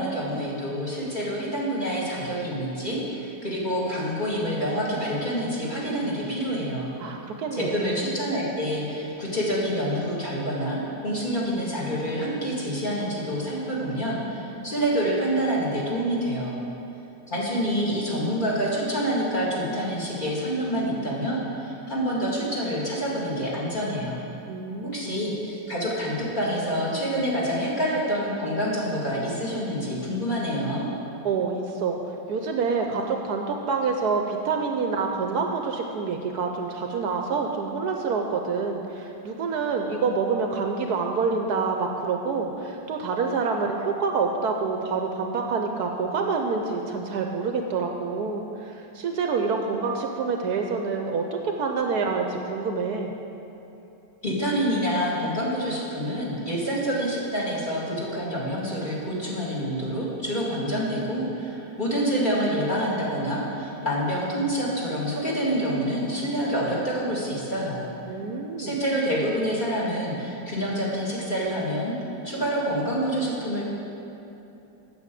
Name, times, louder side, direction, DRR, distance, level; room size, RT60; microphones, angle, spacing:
voice 1, 0.0-6.9 7.5-16.6 17.3-24.2 24.8-30.9 54.2-67.9 68.6-71.9 72.2-73.6, equal, 30° left, -6 dB, 2.1 m, -27 dB
voice 2, 7.0-8.0 24.5-25.1 31.2-32.0 32.3-53.1 68.1-68.7, right 4 dB, 70° right, 3 dB, 1.2 m, -27 dB
9.1 x 7.2 x 7.6 m, 3.0 s
omnidirectional pair, 1.9 m